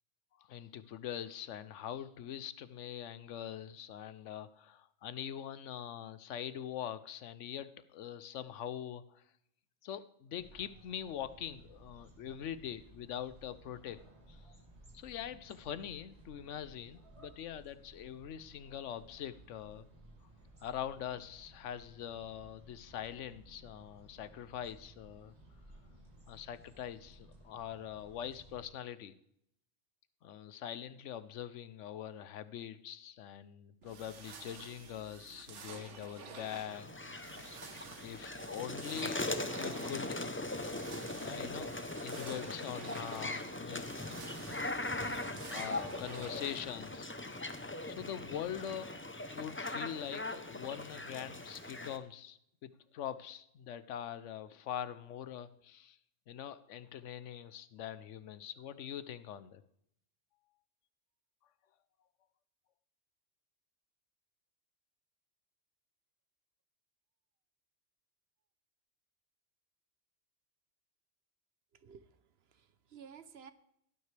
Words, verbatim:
into puddles, and how twist may angles and uh, uneven uh, sidewalks, and yet uh, somehow so they keep me walking uh, every day without a protect. So yeah, it's uh, funny to imagine, but yeah, that's every single object uh, around us has uh, this silent uh, sacrifice, uh, uh, sacrifice or uh, wise personality, uh, silently observing our habits and probably judging us behind our back. If only we could, uh, you know, invent on uh, uh, conversations. So the world uh, would feel like one grand skitoms with props that are uh, far more, uh, you know, entertaining than humans. What do you think on that? Yes,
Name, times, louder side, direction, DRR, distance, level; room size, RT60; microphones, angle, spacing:
voice 1, 0.4-9.2 9.8-14.0 14.3-14.4 14.9-19.9 20.6-25.3 26.3-29.1 30.2-36.9 38.0-40.2 40.6-40.8 41.2-41.7 42.0-43.8 45.3-47.1 47.8-49.0 49.3-56.0 56.3-59.6, left 10 dB, 85° left, 14 dB, 1.0 m, -43 dB
sound 1, 10.4-28.7, right 1 dB, 25° right, 3.4 m, -58 dB
sound 2, 33.8-47.0, right 5 dB, 85° right, 1.4 m, -51 dB
sound 3, 36.7-52.0, left 2 dB, 15° left, 0.5 m, -40 dB
voice 2, 71.7-72.2 72.5-73.5, right 7 dB, 65° right, 12 dB, 1.0 m, -54 dB
17.0 x 9.6 x 3.3 m, 0.74 s
omnidirectional pair, 1.2 m